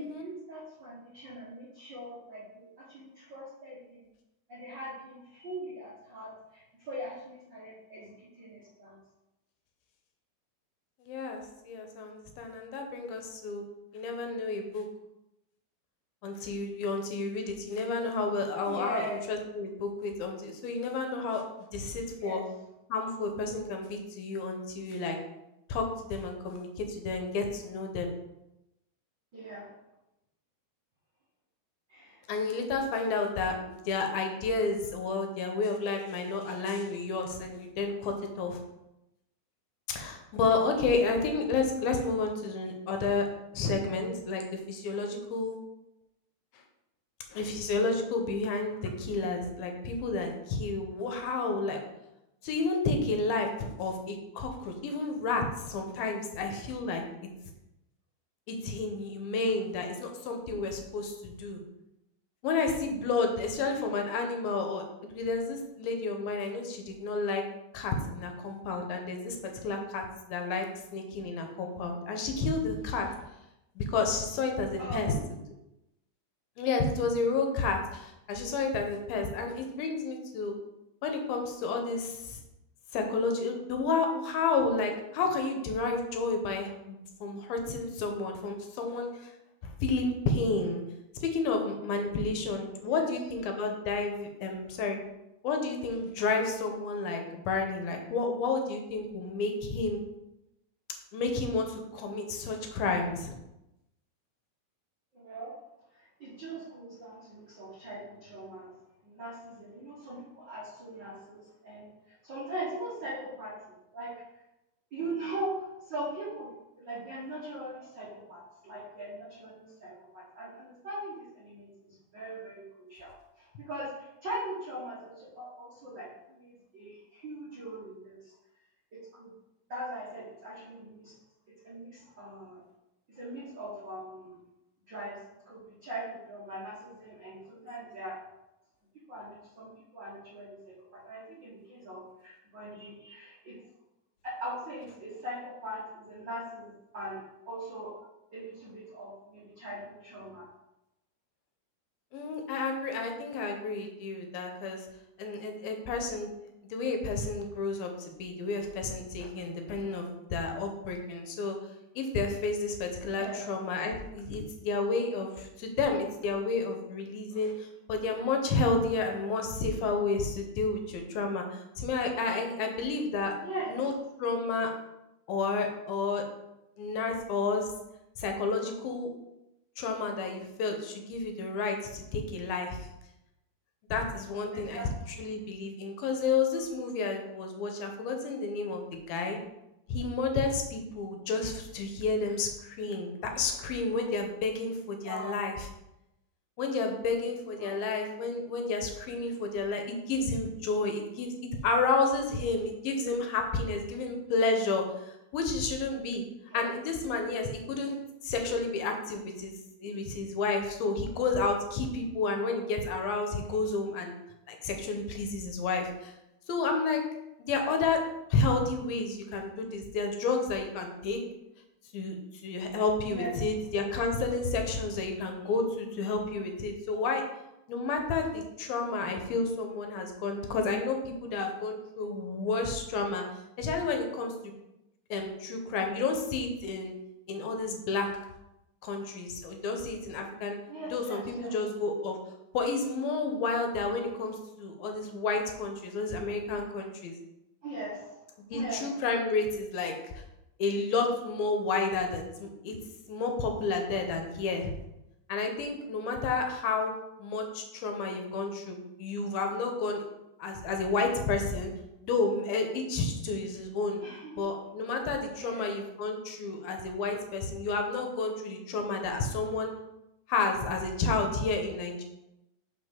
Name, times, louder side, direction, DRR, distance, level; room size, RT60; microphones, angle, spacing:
voice 1, 0.0-4.1 4.5-9.0 18.7-19.2 22.1-22.4 29.3-29.7 31.9-32.2 74.8-75.1 92.8-93.1 105.1-105.5 105.9-108.7 109.0-114.1 114.9-128.3 129.1-129.3 129.7-131.1 131.6-132.6 133.1-134.4 134.9-135.2 135.4-138.2 139.1-143.5 144.2-147.2 147.4-150.4 163.1-163.5 173.3-173.9 184.5-185.3 195.0-195.4 197.6-197.8 206.5-206.7 212.4-212.6 223.1-223.3 240.7-241.5 247.6-248.2 248.5-248.9 264.0-264.5 265.4-265.8, right 1 dB, 90° right, -7 dB, 0.9 m, -41 dB
voice 2, 11.0-13.6 13.9-14.8 16.2-22.4 22.9-25.2 25.7-28.1 32.3-38.6 39.9-43.3 43.5-45.6 47.3-51.8 52.4-57.0 58.5-61.6 62.4-64.8 65.1-67.4 67.7-69.4 69.6-70.7 70.9-73.1 73.8-75.1 76.6-80.5 81.0-82.4 82.9-89.3 89.6-90.8 91.2-95.0 95.4-100.0 101.1-103.4 152.1-154.8 155.2-156.3 156.7-157.9 158.2-161.6 162.0-173.3 173.7-173.9 174.2-174.7 175.3-176.2 176.8-177.7 178.2-179.1 179.8-182.9 183.9-184.9 185.2-188.8 189.1-189.4 189.9-195.7 196.6-206.2 206.5-208.0 208.2-209.5 209.8-214.1 214.5-216.1 216.5-217.0 217.5-218.0 218.3-221.2 221.9-222.2 222.4-227.3 227.7-233.2 233.6-234.3 235.1-236.9 237.3-238.1 238.8-240.6 240.9-242.2 242.5-247.1 248.5-250.2 250.6-252.8 253.1-254.7 255.3-256.9 257.2-260.0 260.4-261.7 262.0-264.0 264.4-269.7 270.3-272.0, left 4 dB, 80° left, 4 dB, 2.6 m, -31 dB
6.0 x 5.7 x 3.6 m, 0.89 s
omnidirectional pair, 4.4 m